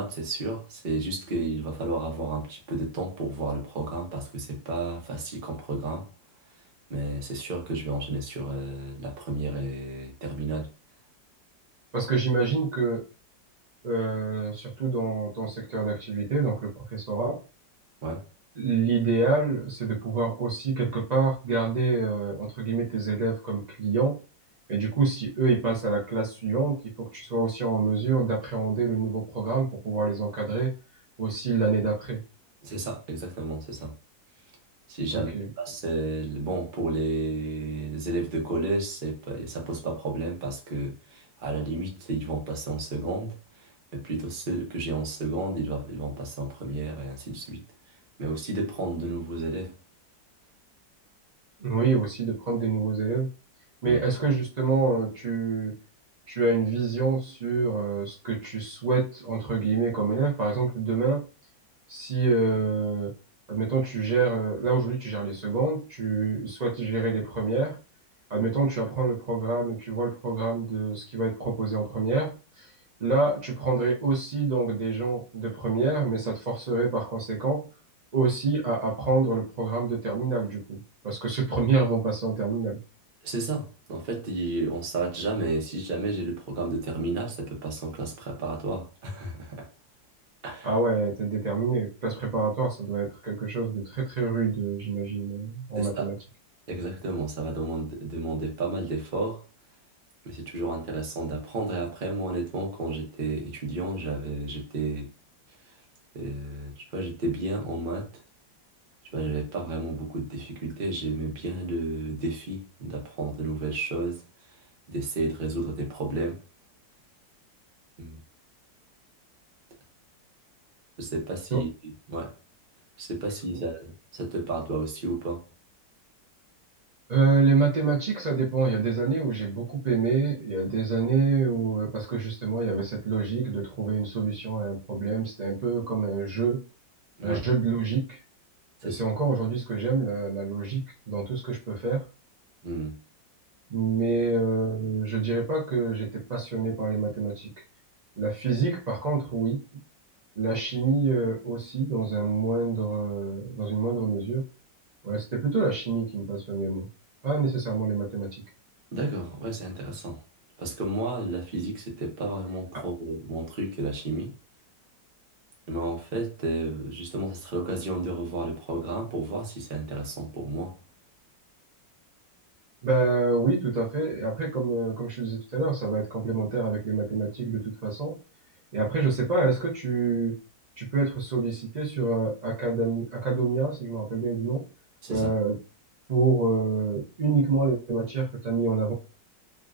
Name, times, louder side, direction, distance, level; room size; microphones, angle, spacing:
voice 1, 0.0-6.1 6.9-10.7 18.0-18.2 32.6-33.9 34.9-35.3 35.6-47.6 48.2-49.7 53.8-54.0 83.2-89.7 90.4-90.7 95.8-96.1 96.7-99.4 100.2-105.1 106.1-108.2 109.1-114.2 114.9-116.4 118.0-118.2 121.0-122.3 123.0-125.4 137.2-137.4 138.8-139.0 142.6-143.0 158.9-160.2 160.6-164.3 165.7-170.7 185.0-185.3, right 2 dB, 40° right, 0.8 m, -32 dB
voice 2, 11.9-13.0 13.8-17.4 18.6-24.2 24.7-30.7 31.2-32.2 35.1-35.5 51.6-53.3 53.8-55.8 56.3-61.2 61.9-63.2 63.5-67.8 68.3-72.7 73.0-77.7 78.1-82.8 90.6-96.1 121.5-121.6 127.1-136.7 137.2-138.2 138.8-142.1 143.7-147.5 148.2-149.8 150.4-154.5 155.0-156.9 157.2-158.4 162.7-162.8 172.8-178.2 178.7-180.4 180.8-184.7 185.1-185.6 186.1-188.9, right 4 dB, 80° right, 0.3 m, -27 dB
3.5 x 2.5 x 2.4 m
omnidirectional pair, 2.0 m